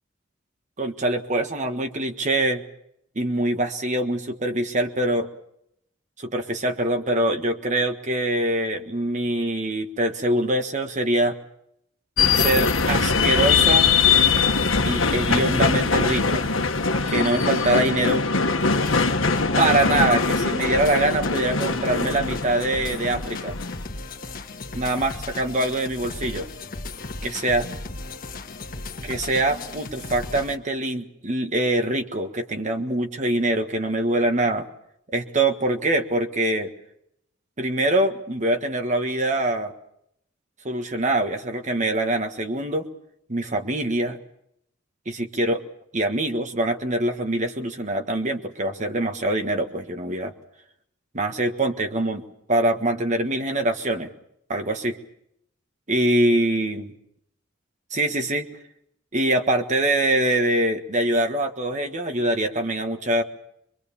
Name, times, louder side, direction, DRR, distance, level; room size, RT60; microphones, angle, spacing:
voice 1, 0.8-2.6 3.1-5.3 6.2-11.4 12.3-13.9 14.8-16.4 17.1-18.2 19.6-23.5 24.7-26.5 27.4-27.7 29.0-34.7 35.1-36.7 37.6-39.7 40.6-42.8 43.3-44.2 45.0-45.6 45.9-50.3 51.1-52.2 52.5-54.1 54.5-55.0 55.9-56.9 57.9-58.5 59.1-63.2, right 1 dB, 40° right, 5 dB, 1.6 m, -24 dB
sound 1, 12.2-23.7, left 5 dB, 85° left, 1.6 m, -22 dB
sound 2, 18.5-30.6, left 2 dB, 45° left, 1.6 m, -36 dB
24.0 x 23.5 x 7.0 m, 0.75 s
head